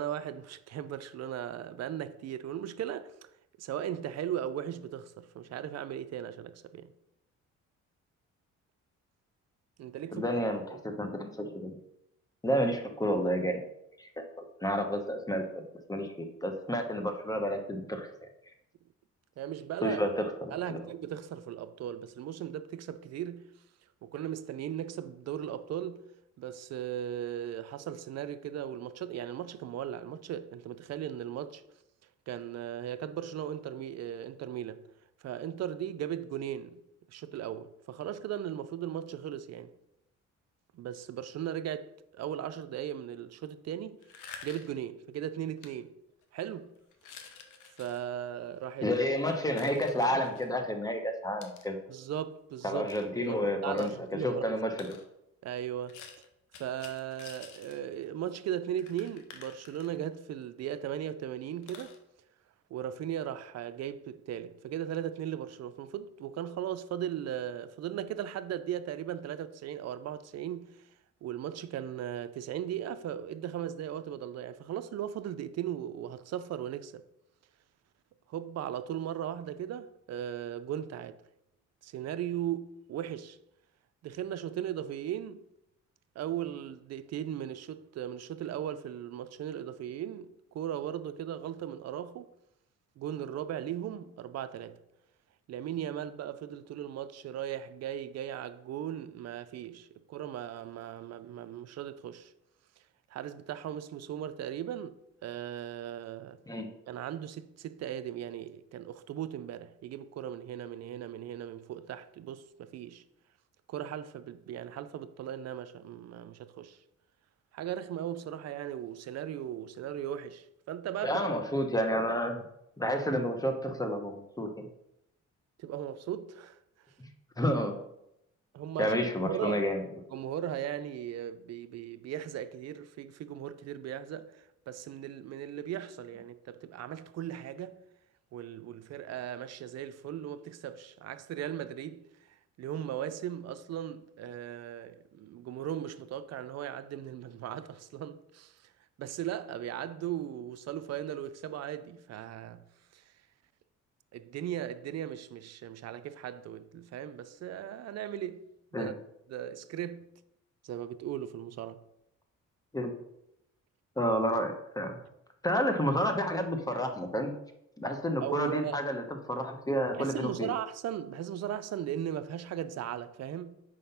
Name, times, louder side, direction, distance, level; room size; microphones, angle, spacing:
voice 1, 0.0-3.1 3.6-6.9 9.8-10.3 10.7-10.8 19.4-20.0 20.5-23.4 24.0-26.0 26.4-31.6 32.3-34.9 35.2-36.8 37.1-39.7 40.7-44.0 44.4-46.0 46.3-46.7 47.8-48.9 51.9-52.9 53.2-54.5 55.4-56.0 56.6-61.9 62.7-70.7 71.2-77.0 78.3-81.2 81.8-83.4 84.0-85.5 86.2-92.3 93.0-94.8 95.5-102.3 103.1-106.4 106.9-113.0 113.7-116.8 117.5-121.2 125.6-126.6 128.5-129.0 129.2-129.6 130.1-137.8 138.3-142.0 142.6-148.6 149.0-152.6 152.9-153.0 154.1-158.4 158.7-158.9 159.3-160.1 160.6-161.8 168.2-168.8 169.9-173.6, right 10 dB, 60° right, 0.5 m, -37 dB
voice 2, 10.1-11.8 12.4-13.6 14.0-15.4 15.9-18.3 19.8-20.8 48.8-51.8 52.6-55.0 106.5-106.7 121.0-122.5 122.8-124.7 127.0-127.1 127.4-127.8 128.8-130.0 158.7-158.9 162.7-163.0 164.0-165.0 165.4-167.3 167.8-170.5, equal, 10° left, 0.9 m, -30 dB
sound 1, 44.0-44.8 45.6-45.7 46.2-46.4 46.9-48.0 48.9-50.5 51.4-51.7 52.9-53.0 53.8-54.0 54.8-55.1 55.9-57.8 58.1-58.2 58.4-58.5 58.8-60.2 60.7-60.8 61.1-61.2 61.6-62.0, left 6 dB, 90° left, 0.8 m, -50 dB
5.1 x 3.8 x 5.5 m
cardioid pair, 90°, 30 cm